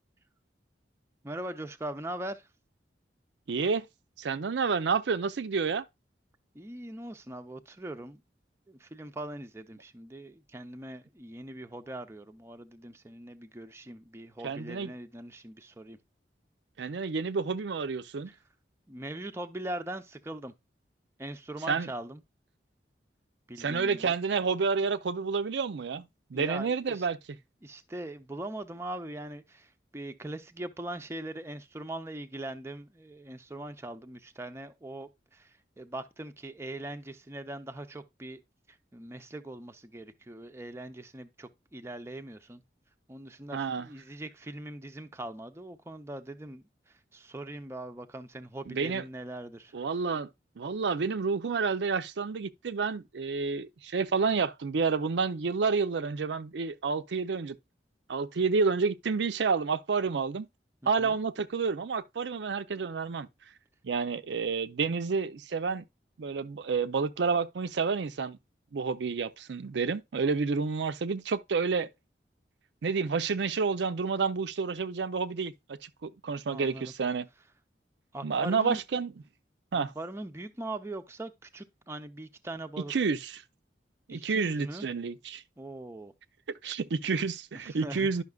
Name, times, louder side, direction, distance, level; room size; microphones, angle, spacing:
voice 1, 1.2-2.5 6.5-8.2 8.7-16.0 18.3-18.4 18.9-20.5 21.2-22.2 23.5-24.1 26.3-27.1 27.6-38.4 38.7-42.6 43.1-46.6 47.1-49.7 60.8-61.2 76.5-76.9 78.1-78.8 79.7-82.9 84.1-84.9 85.6-86.1 87.6-88.1, right 1 dB, 15° right, 0.5 m, -41 dB
voice 2, 3.5-3.8 4.2-5.8 14.4-14.9 16.8-18.3 21.7-21.9 23.6-27.2 43.5-43.9 48.7-49.0 49.7-50.3 50.6-57.6 58.1-60.5 60.9-63.3 63.8-65.8 66.2-68.4 68.7-71.9 72.8-77.3 78.2-79.1 79.7-79.9 82.9-83.4 84.1-85.4 86.6-88.2, right 5 dB, 80° right, 0.5 m, -29 dB
10.5 x 5.7 x 2.3 m
head